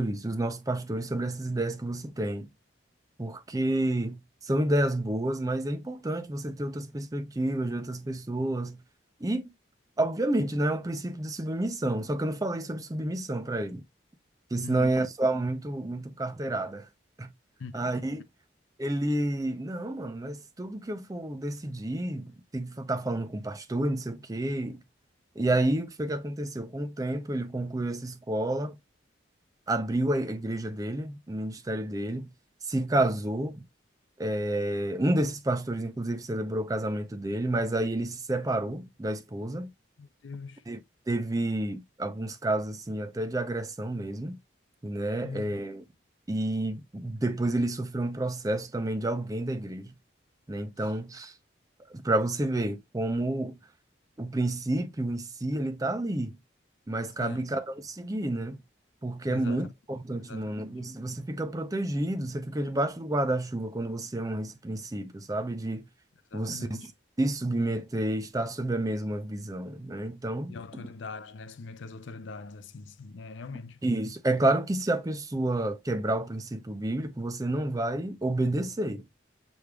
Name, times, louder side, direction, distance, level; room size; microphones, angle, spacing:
voice 1, 0.0-2.5 3.2-8.8 9.2-9.5 10.0-13.8 14.5-16.9 17.2-17.3 17.7-18.2 18.8-24.8 25.4-28.8 29.7-32.3 32.7-33.6 34.2-39.7 40.7-40.8 41.1-44.4 44.8-45.8 46.3-49.9 50.5-51.3 51.9-53.6 54.2-56.4 56.9-58.6 59.0-65.9 66.3-66.9 67.2-70.5 73.8-79.1, right 1 dB, 20° right, 0.5 m, -30 dB
voice 2, 14.6-14.9 17.6-17.7 40.0-40.6 45.2-45.6 50.8-50.9 57.2-57.4 59.3-59.7 60.2-60.8 66.3-66.9 70.5-73.8, left 3 dB, 75° left, 0.5 m, -42 dB
6.1 x 3.4 x 2.2 m
head